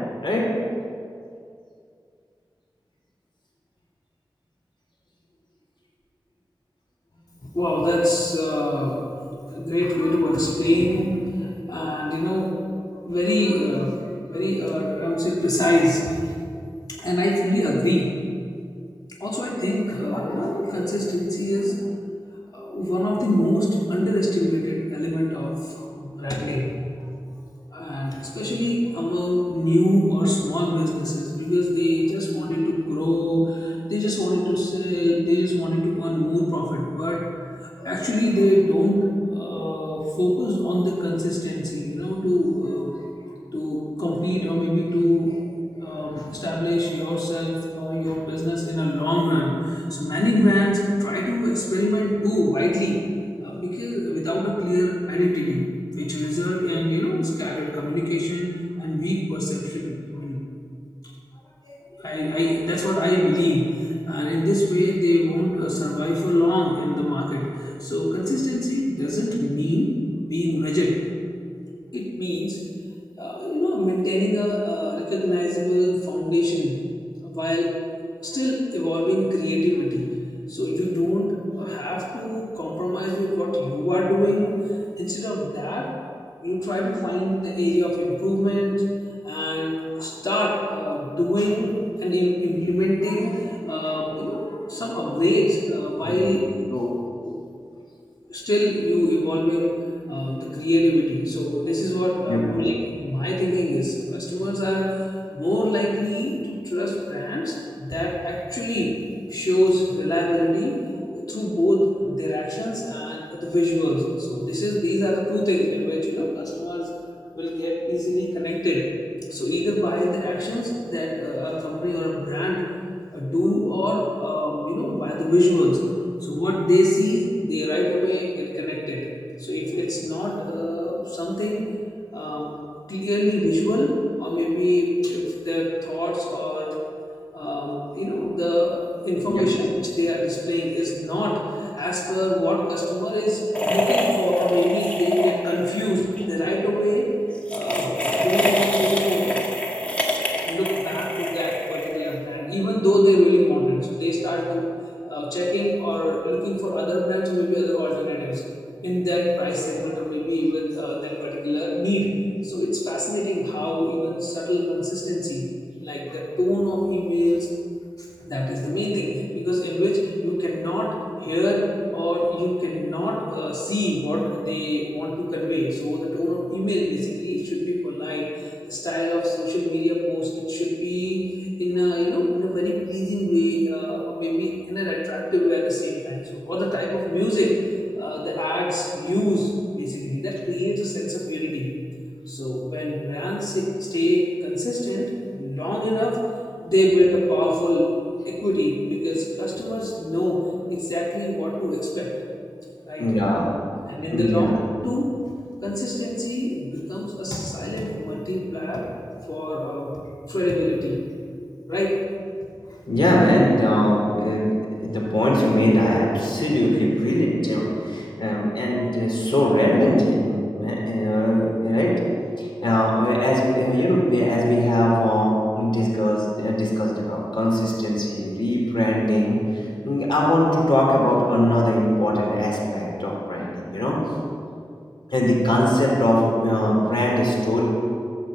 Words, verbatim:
right? Wow, that's uh, a great way to explain, and you know, very, uh, very, uh, I would say precise, and I fully agree. Also, I think uh, you know consistency is uh, one of the most underestimated element of writing, and especially among new or small businesses because they just wanted to grow, they just wanted to sell, they just wanted to earn more profit, but actually they don't uh, focus on the consistency, you know, to uh, to complete or maybe to um, establish yourself or your business in a long run. So many brands try to experiment too widely uh, because without a clear identity, which result in you know scattered communication and weak perception. I mean, I, I that's what I believe, and in this way they won't uh, survive for long in the market. So consistency doesn't mean being rigid. It means uh, you know maintaining a, uh recognizable foundation while still evolving creativity. So you don't have to compromise with what you are doing. Instead of that, you try to find the area of improvement and start uh, doing and im- implementing uh, you know some upgrades uh, while still you evolving uh, the creativity. So this is what uh, only my thinking is. Customers are more likely to trust brands that actually shows reliability through both their actions and the visuals. So this is these are the two things in which you know customers will get easily connected. So either by the actions that uh, a company or a brand uh, do, or um, you know by the visuals. So what they see, they right away get connected. So if it's not uh, something um, clearly visual, or maybe if their thoughts or um, you know the information which they are displaying is not as per what customer is looking for, or maybe they get confused, they right away uh, don't want to look back to that particular brand, even though they really want it. So they start to uh, checking or looking for other brands, or maybe other alternatives in that price segment, or maybe with uh, that particular need. So it's fascinating how even subtle consistency, like the tone of emails, that is the main thing, because in which you cannot hear or you cannot uh, see what they want to convey. So the tone of email basically should be polite. The style of social media post, it should be in a you know in a very pleasing way, uh, or maybe in an attractive way at the same time. So or the type of music uh, the ads use, basically that creates a sense of unity. So when brands si- stay consistent long enough, they build a powerful equity because customers know exactly what to expect, right? Yeah. And in the long Yeah. run too, consistency becomes a silent multiplier for uh, credibility, right? Yeah, man. Uh, and the points you made are absolutely brilliant, you know, um, and uh, so relevant, uh, uh, right? Uh, as we, uh, you know, we- as we have uh, discussed uh, discussed about consistency, rebranding, mm, I want to talk about another important aspect of branding. You know, and the concept of uh, brand story.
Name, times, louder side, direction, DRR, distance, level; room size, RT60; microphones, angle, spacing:
voice 1, 7.4-9.0 9.5-12.5 12.9-16.4 17.0-18.1 19.2-21.8 22.5-26.7 27.0-27.1 27.7-37.2 37.5-43.0 43.5-53.0 53.4-55.7 56.0-60.4 61.6-69.9 70.3-70.9 71.9-72.6 73.2-76.8 77.2-77.7 78.2-80.1 80.5-85.9 86.4-88.8 89.2-91.7 92.0-97.4 98.3-99.7 100.0-108.9 109.3-116.9 117.3-118.8 119.3-122.6 123.1-125.8 126.2-129.0 129.4-131.7 132.1-132.5 132.9-136.8 137.3-143.4 143.7-147.1 147.5-149.5 149.9-150.1 150.4-154.6 155.0-158.4 158.8-162.1 162.4-165.5 165.8-167.5 168.0-187.5 188.0-191.7 192.3-196.2 196.6-197.9 198.2-202.1 202.9-203.1 203.9-204.5 204.7-205.1 205.6-208.8 209.3-209.9 210.3-211.0 211.7-211.9 212.7-212.8, left 1 dB, 50° left, -4 dB, 2.5 m, -24 dB
voice 2, 96.0-96.3 102.3-102.4 139.2-139.4 203.0-203.5 204.1-204.5 212.9-214.4 214.8-221.9 222.4-234.0 235.1-237.6, left 1 dB, 70° left, -2 dB, 3.8 m, -21 dB
sound 1, 143.5-145.8 146.0-146.2 147.3-152.3, left 1 dB, 15° left, 2.1 m, -25 dB
15.0 x 7.5 x 7.7 m, 2.3 s
wide cardioid pair, 60°, 8 cm